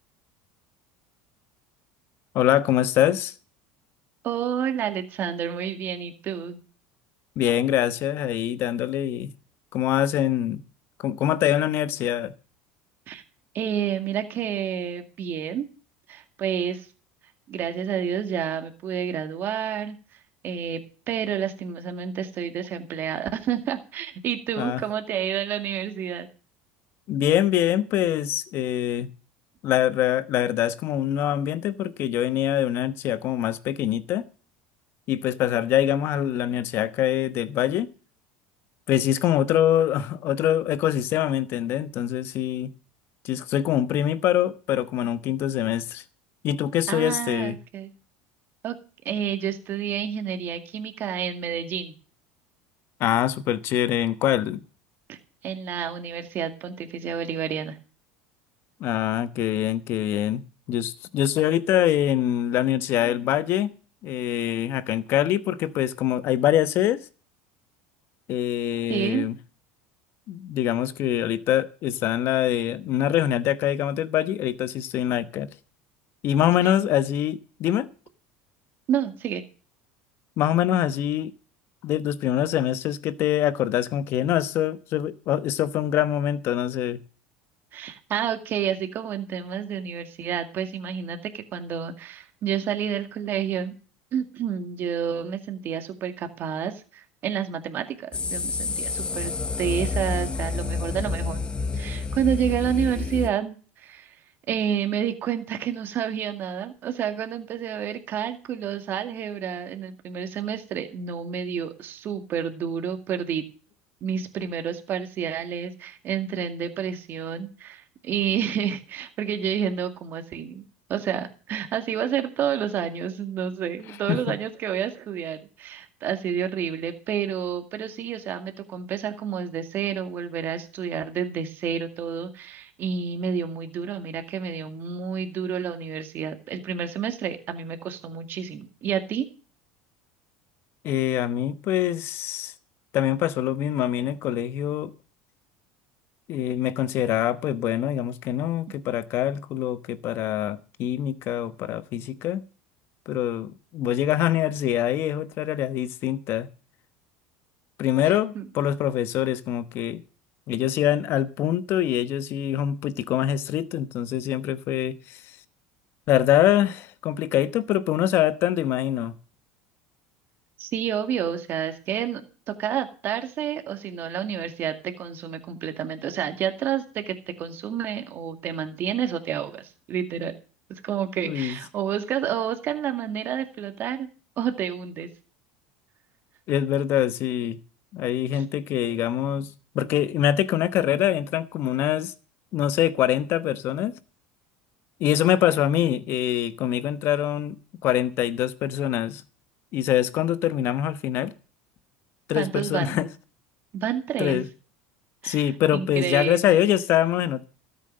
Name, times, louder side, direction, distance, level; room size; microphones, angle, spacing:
voice 1, 2.3-3.3 7.4-9.3 9.7-10.6 11.0-12.3 24.6-24.8 27.1-29.1 29.6-34.2 35.1-37.9 38.9-42.7 43.2-46.0 46.4-47.6 53.0-54.6 58.8-60.4 60.7-63.8 64.0-67.0 68.3-69.3 70.3-75.5 76.2-77.9 80.4-81.3 81.8-87.0 124.1-124.4 140.8-142.5 142.9-144.9 146.3-152.4 153.1-156.5 157.8-160.0 160.5-165.4 166.1-169.1 181.2-181.6 186.5-187.6 187.9-192.1 192.5-193.9 195.0-197.5 197.8-199.2 199.7-201.3 202.3-203.1 204.2-204.5 205.2-207.4, left 11 dB, 55° left, 1.1 m, -24 dB
voice 2, 4.2-6.6 13.1-13.2 13.5-15.7 16.1-16.9 17.5-20.0 20.4-20.8 21.1-26.3 46.9-47.9 48.6-48.8 49.0-52.0 55.1-55.2 55.4-57.8 68.9-69.3 78.9-79.4 87.7-93.8 94.1-99.3 99.6-101.4 101.7-104.2 104.5-113.4 114.0-120.6 120.9-139.3 158.4-158.5 170.6-172.2 172.5-180.3 180.7-184.1 184.4-185.1 188.3-188.4 202.3-203.0 203.7-204.4 205.2-206.6, right 8 dB, 45° right, 2.1 m, -29 dB
sound 1, 98.1-103.3, left 4 dB, 20° left, 0.9 m, -29 dB
13.0 x 8.4 x 6.6 m
supercardioid pair, 110°, 5 cm